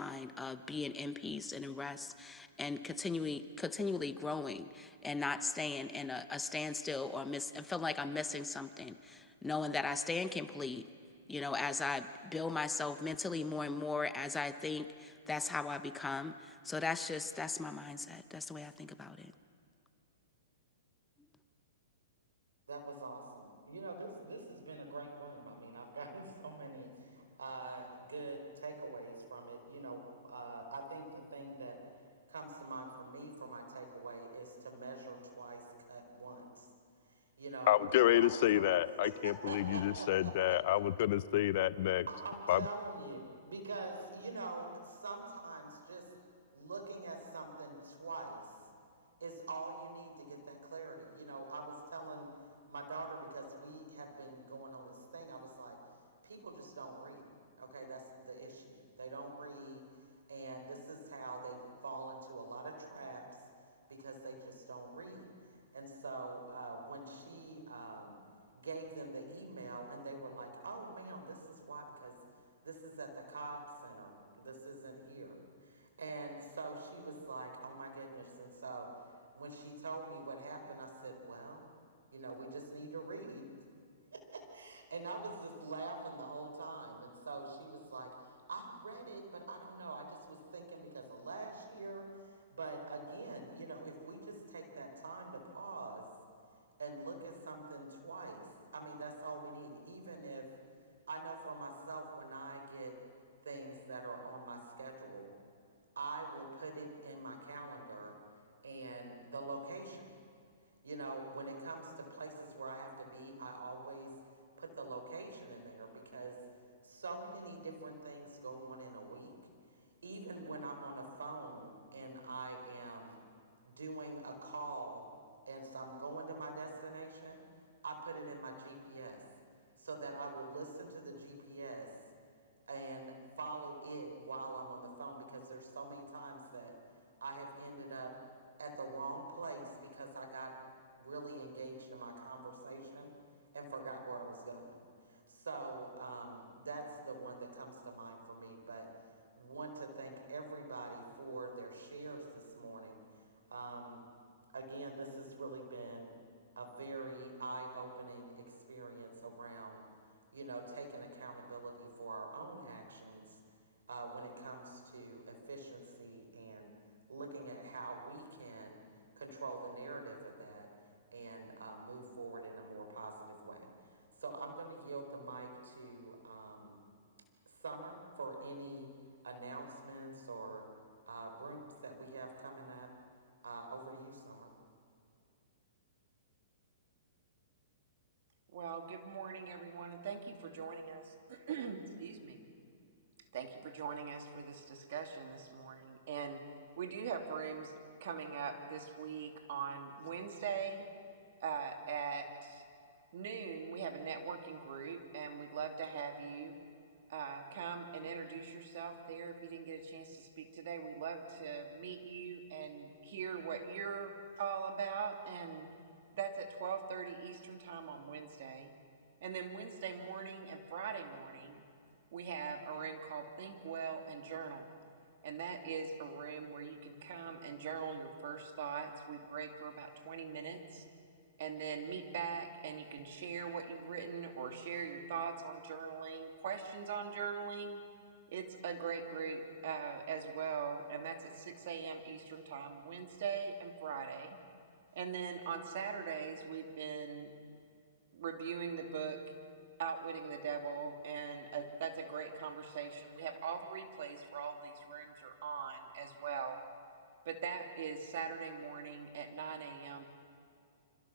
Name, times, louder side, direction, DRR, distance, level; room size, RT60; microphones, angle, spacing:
voice 1, 0.0-10.8 11.3-19.3, left 3 dB, 10° left, 11 dB, 0.9 m, -38 dB
voice 2, 22.7-31.8 32.3-36.7 37.1-38.7 39.0-40.6 42.1-46.1 46.5-48.5 49.2-52.3 52.7-55.8 56.2-57.3 57.6-59.8 60.3-63.2 63.9-65.3 65.7-68.2 68.5-72.2 72.6-78.9 79.3-81.7 82.1-83.5 84.1-96.1 96.8-98.5 98.7-100.5 101.1-103.0 103.4-105.3 106.0-108.2 108.6-110.1 110.8-114.1 114.6-116.4 116.8-119.3 120.0-123.2 123.6-125.1 125.5-127.4 127.8-129.2 129.8-131.9 132.7-136.7 137.2-138.1 138.6-140.5 141.0-143.1 143.5-144.8 145.1-148.9 149.4-153.0 153.5-154.0 154.5-156.1 156.6-159.8 160.3-163.4 163.9-166.7 167.1-168.8 169.2-170.7 171.1-173.7 173.9-176.8 177.5-178.9 179.2-180.6 181.1-182.9 183.4-184.5, right 3 dB, 85° right, 5 dB, 4.5 m, -45 dB
voice 3, 37.7-42.1 42.5-42.6, left 14 dB, 55° left, 18 dB, 0.7 m, -29 dB
voice 4, 188.5-192.4 193.3-196.4 196.8-200.9 201.4-202.6 203.1-206.6 207.1-215.7 216.1-218.7 219.2-221.6 222.1-224.7 225.2-230.8 231.4-237.8 238.3-244.4 244.9-247.3 248.1-249.3 249.8-256.6 257.2-260.0, right 6 dB, 65° right, 4 dB, 3.1 m, -41 dB
27.0 x 26.0 x 6.2 m, 2.4 s
hypercardioid pair, 125°, 0 cm